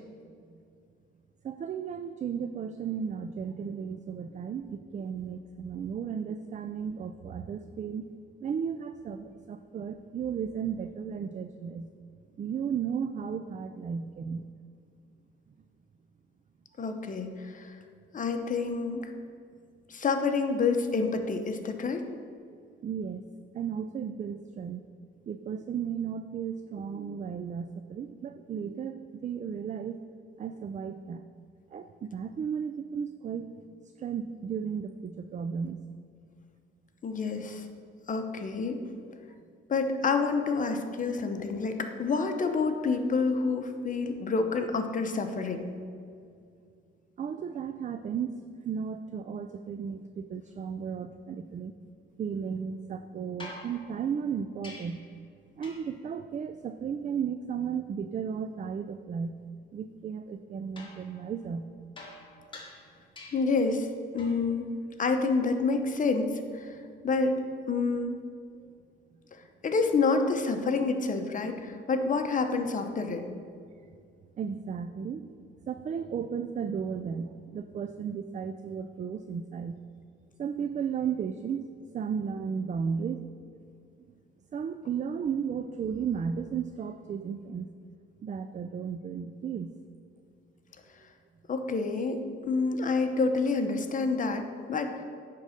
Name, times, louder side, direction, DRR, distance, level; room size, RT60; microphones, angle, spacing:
voice 1, 1.4-8.1 8.4-11.9 12.4-14.5 22.5-23.2 23.5-24.8 25.3-30.0 30.4-31.2 31.7-33.5 34.0-35.8 47.2-51.7 52.2-55.0 55.6-59.3 59.7-61.7 74.4-75.3 75.7-79.8 80.4-81.7 81.9-83.3 84.5-87.7 88.2-89.8, right 7 dB, 35° right, 9 dB, 0.4 m, -34 dB
voice 2, 16.8-17.8 18.1-19.1 19.9-22.1 37.0-37.7 38.1-38.8 39.7-45.7 63.3-63.9 64.1-64.7 65.0-66.8 67.0-67.4 67.7-68.2 69.6-73.3 91.5-95.0, left 4 dB, 40° left, 6 dB, 0.9 m, -28 dB
sound 1, 53.4-55.2 55.6-56.1 60.8-63.6 64.2-64.5 66.5-66.6, left 2 dB, 25° left, 1.7 m, -48 dB
9.3 x 3.8 x 6.4 m, 2.2 s
cardioid pair, 90°, 20 cm